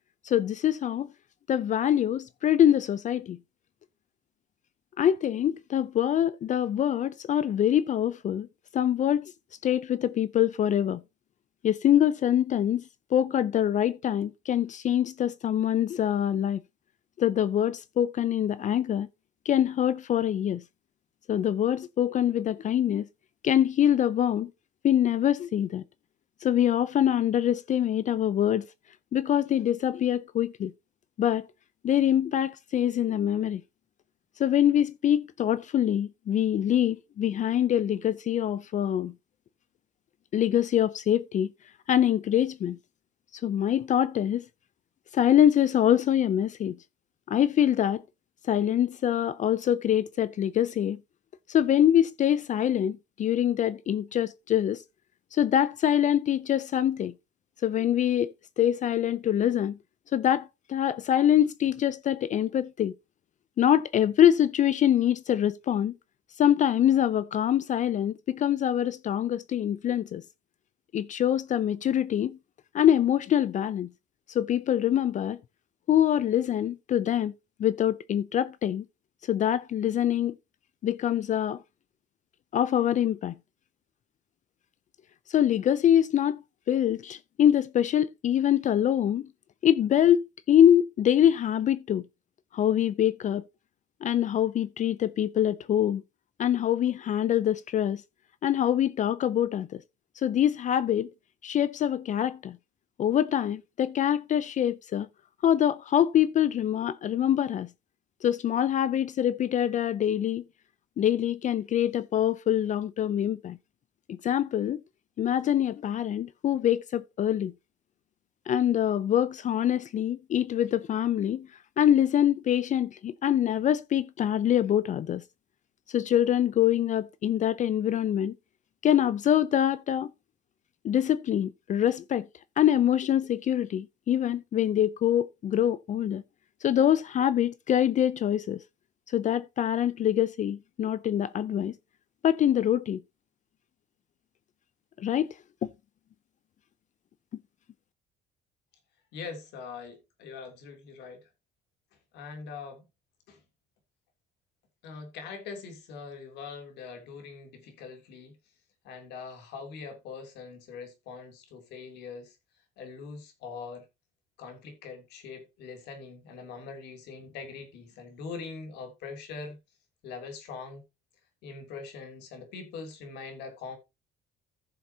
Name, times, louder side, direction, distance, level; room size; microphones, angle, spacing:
voice 1, 0.2-1.1 1.5-3.4 5.0-8.5 8.7-9.3 9.6-11.0 11.6-12.8 13.1-16.6 17.2-19.1 19.5-20.6 21.3-23.1 23.4-24.5 24.8-25.8 26.4-28.7 29.1-30.7 31.2-31.5 31.8-33.6 34.4-39.1 40.3-41.5 41.9-42.8 43.4-44.4 45.1-46.8 47.3-48.0 48.4-51.0 51.5-54.8 55.3-57.1 57.6-59.8 60.1-62.9 63.6-65.9 66.4-70.2 70.9-72.4 72.7-73.9 74.3-75.4 75.9-77.3 77.6-78.8 79.3-80.3 80.8-81.6 82.5-83.3 85.3-89.3 89.6-92.0 92.5-93.4 94.0-96.0 96.4-98.0 98.4-99.8 100.2-101.1 101.4-102.6 103.0-105.1 105.4-107.7 108.2-110.4 111.0-113.6 114.1-114.8 115.2-117.5 118.5-121.5 121.8-125.2 125.9-128.4 128.8-130.1 130.8-132.3 132.6-136.2 136.6-138.6 139.1-141.7 142.2-143.0 145.0-145.3, left 10 dB, 45° left, 0.5 m, -24 dB
voice 2, 149.1-151.3 152.1-152.8 153.3-153.4 154.8-158.3 158.8-162.4 162.8-163.8 164.4-169.6 170.0-170.8 171.4-173.8, left 5 dB, 85° left, 3.1 m, -42 dB
14.5 x 6.9 x 2.8 m
cardioid pair, 110°, 17 cm